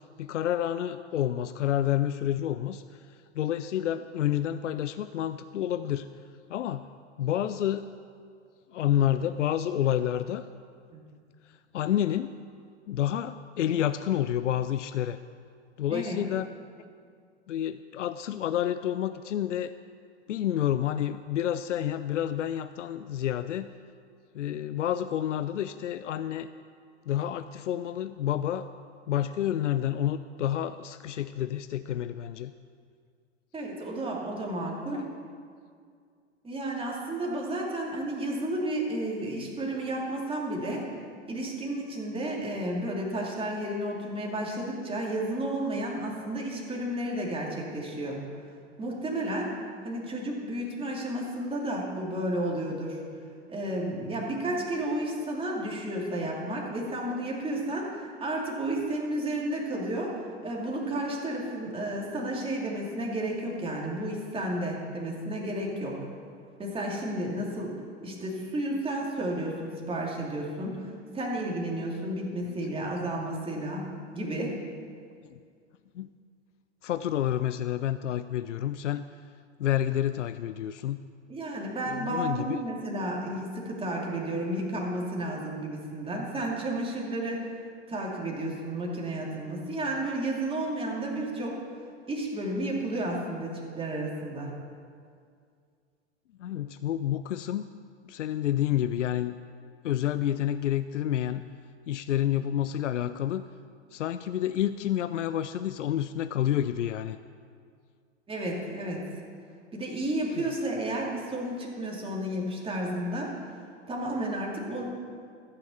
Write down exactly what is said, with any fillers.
bir karar anı olmaz, karar verme süreci olmaz. Dolayısıyla önceden paylaşmak mantıklı olabilir. Ama bazı anlarda, bazı olaylarda annenin daha eli yatkın oluyor bazı işlere. Dolayısıyla sırf adaletli olmak için de bilmiyorum, hani biraz sen yap, biraz ben yaptan ziyade bazı konularda da işte anne daha aktif olmalı, baba başka yönlerden onu daha sıkı şekilde desteklemeli bence. Evet, o da o da makul. Yani aslında zaten hani yazılı bir e, iş bölümü yapmasam bile ilişkinin içinde e, böyle taşlar yerine oturmaya başladıkça yazılı olmayan aslında iş bölümleri de gerçekleşiyor. Muhtemelen hani çocuk büyütme aşamasında da bu böyle oluyordur. E, ya birkaç kere o iş sana düşüyorsa yapmak ve sen bunu yapıyorsan artık o iş senin üzerinde kalıyor. E, bunun karşı tarafın e, sana şey demesine gerek yok, yani bu iş sende demesine gerek yok. Mesela şimdi nasıl işte suyu sen söylüyorsun, sipariş ediyorsun, sen ilgileniyorsun bitmesiyle, azalmasıyla gibi. Faturaları mesela ben takip ediyorum, sen vergileri takip ediyorsun. Yani ben balkonu mesela sıkı takip ediyorum, yıkanması lazım gibisinden. Sen çamaşırları takip ediyorsun, makineye atılması. Yani böyle yazılı olmayan da birçok iş bölümü yapılıyor aslında çiftler arasında. Evet, bu, bu kısım senin dediğin gibi, yani özel bir yetenek gerektirmeyen işlerin yapılmasıyla alakalı. Sanki bir de ilk kim yapmaya başladıysa onun üstünde kalıyor gibi yani. Evet, evet. Bir de iyi yapıyorsa eğer, bir sorun çıkmıyorsa onun yapış tarzında tamamen artık o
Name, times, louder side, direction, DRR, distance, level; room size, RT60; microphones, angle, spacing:
voice 1, 0.2-3.0 3.3-6.1 6.5-6.9 7.2-7.9 8.7-10.4 11.7-12.4 12.9-15.2 15.8-16.5 17.5-19.7 20.3-23.7 24.3-26.5 27.1-28.7 29.1-32.5 34.9-35.0 75.3-75.4 75.9-76.1 76.8-79.0 79.6-81.0 81.9-82.6 96.4-97.7 98.0-99.3 99.8-101.4 101.9-103.5 103.9-107.2 110.4-110.5, left 11 dB, 85° left, 12 dB, 0.5 m, -29 dB
voice 2, 33.5-35.0 36.4-40.8 41.3-48.3 48.8-49.5 49.8-53.0 53.5-66.1 66.6-67.7 68.0-74.6 81.3-87.5 87.9-91.6 92.1-94.6 108.3-109.0 109.7-113.4 113.9-114.8, right 1 dB, 15° right, -2 dB, 2.8 m, -32 dB
14.5 x 6.8 x 7.0 m, 2.2 s
hypercardioid pair, 100°, 36 cm